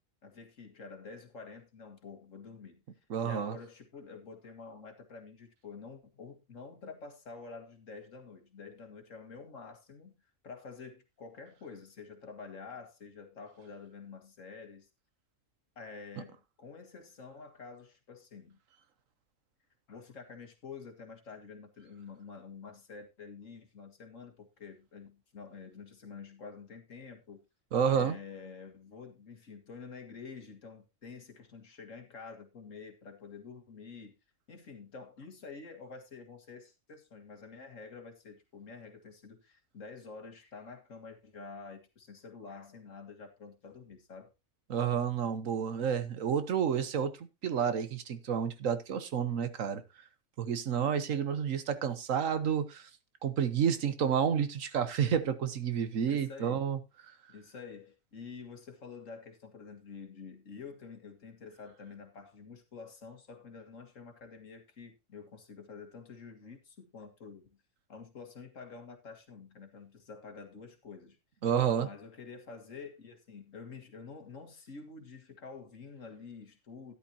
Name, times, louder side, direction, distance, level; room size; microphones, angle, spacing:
voice 1, 0.2-2.8 3.2-10.1 10.4-14.9 15.8-18.6 19.9-27.4 27.9-34.2 34.5-44.3 56.1-56.7 57.3-67.6 67.9-71.2 71.8-76.9, left 5 dB, 70° left, 2.1 m, -48 dB
voice 2, 3.1-3.5 27.7-28.1 44.7-49.8 50.4-52.9 53.2-56.8 71.4-71.9, right 7 dB, 75° right, 1.4 m, -30 dB
12.5 x 10.5 x 2.8 m
omnidirectional pair, 1.4 m